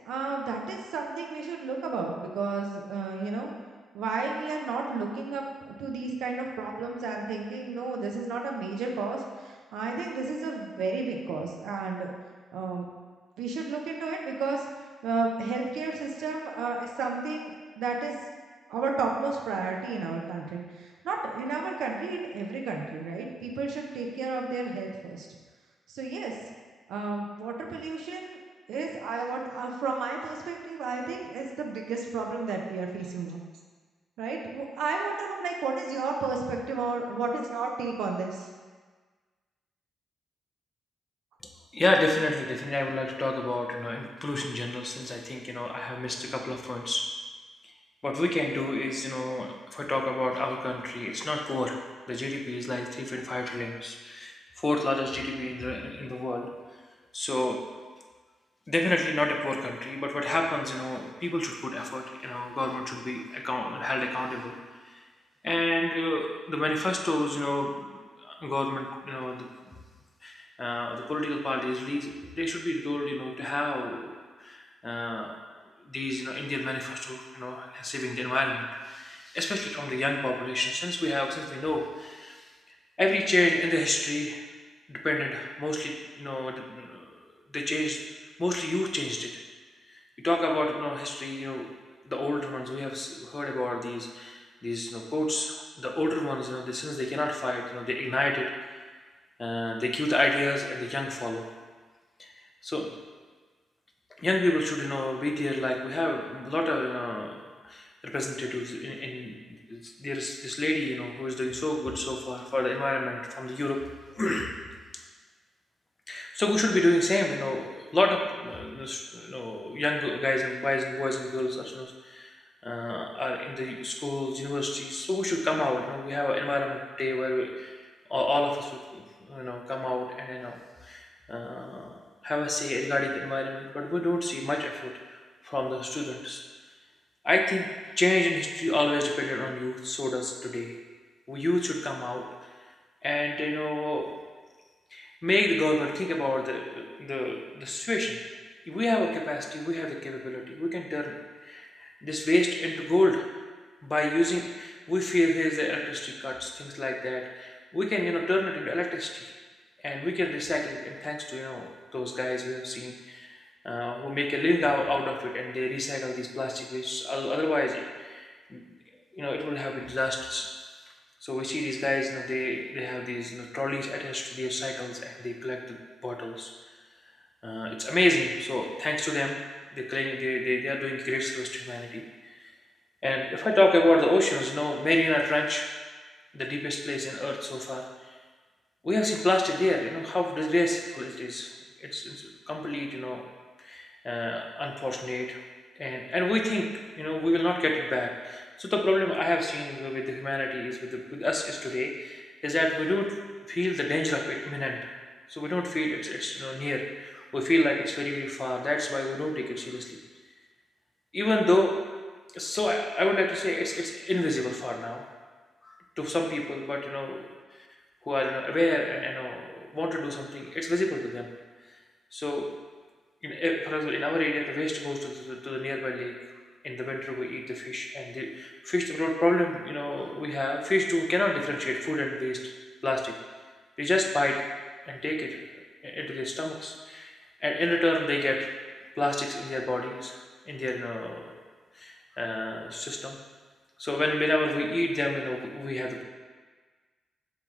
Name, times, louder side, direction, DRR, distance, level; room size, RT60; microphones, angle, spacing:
voice 1, 0.0-3.5 3.9-12.1 12.5-12.9 13.4-14.7 15.0-18.1 18.7-25.3 25.9-26.3 26.9-28.4 28.7-33.4 34.2-38.5, right 4 dB, 80° right, 2 dB, 0.5 m, -32 dB
voice 2, 41.7-47.0 48.0-51.8 52.1-56.5 57.1-57.6 58.7-64.5 64.9-65.0 65.4-68.0 68.2-69.5 70.2-75.4 75.8-82.4 83.0-84.4 84.9-87.1 87.5-88.1 88.4-89.3 89.9-91.7 92.0-98.5 99.4-101.5 102.2-102.3 102.6-102.9 104.2-107.4 107.6-113.8 114.1-114.5 116.1-122.3 122.6-127.8 128.1-136.4 137.2-137.7 138.0-140.8 141.3-142.5 143.0-144.1 144.9-148.2 148.7-151.1 151.4-153.2 153.8-159.3 159.8-168.6 169.1-170.5 171.2-176.5 177.4-179.4 179.7-182.5 183.0-185.7 186.3-188.2 188.8-191.5 191.8-193.2 193.6-195.4 195.8-196.7 197.0-203.1 203.5-204.9 205.3-210.0 211.1-211.8 212.3-215.0 216.0-217.3 217.5-217.7 218.0-221.3 222.1-222.6 223.2-226.1 226.6-232.4 232.8-233.1 233.8-234.4 234.9-235.5 235.8-237.1 237.4-238.5 239.0-240.2 240.5-241.4 241.8-243.2 243.8-246.0, left 1 dB, 35° left, 2 dB, 0.7 m, -29 dB
7.1 x 2.4 x 3.0 m, 1.4 s
hypercardioid pair, 45°, 0 cm